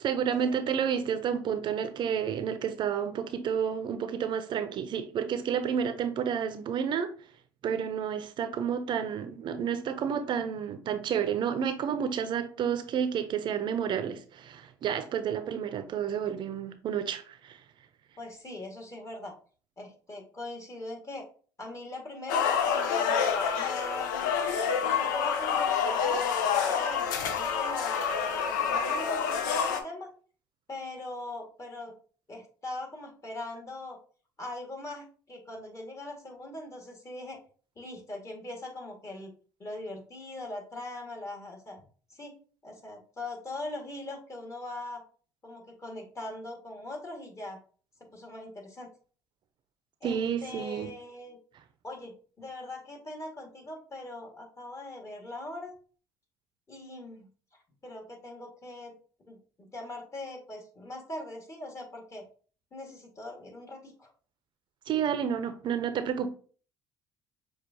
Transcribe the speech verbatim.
Seguramente te lo viste hasta un punto en el que, en el que estaba un poquito, un poquito más tranqui, sí, porque es que la primera temporada es buena, pero no está como tan, no, no está como tan, tan chévere, no, no hay como muchos actos que, que, que sean memorables. Ya después de la primera todo se vuelve un, un ocho. Pues sí, eso sí es verdad. Este, coincido en que a mí la primera sí ya me, tema, pero, pero estaba como esperando algo más que cuando ya llega la segunda, entonces sí dije, listo, aquí empieza como que el, lo divertido, la trama, la, o sea, sí, o sea, todo, todos los hilos que uno va como que conectando con otros y ya se puso más interesante. Sí, sí. Este, oye, de verdad qué pena contigo, pero acabo de ver la hora y creo que tengo que llamarte pues más tarde, ¿sí? O sea, porque necesito dormir un ratico. Sí, dale, no, no, no, no te preocupes.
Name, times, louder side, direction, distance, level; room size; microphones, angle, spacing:
voice 1, 0.0-7.1 7.6-17.6 50.0-50.9 64.9-66.3, right 8 dB, 55° right, 0.6 m, -30 dB
voice 2, 18.2-19.3 19.8-21.3 21.6-24.3 24.8-26.2 26.7-30.1 30.7-31.9 32.3-34.0 34.4-37.4 37.7-39.3 39.6-41.8 42.1-42.3 42.6-45.0 45.4-47.6 48.1-48.9 50.0-51.4 51.8-55.7 56.7-57.3 57.8-58.9 59.3-62.2 62.7-64.1, left 2 dB, 30° left, 1.7 m, -41 dB
sound 1, 22.3-29.8, left 7 dB, 85° left, 0.5 m, -28 dB
6.4 x 2.4 x 2.7 m
hypercardioid pair, 65°, 10 cm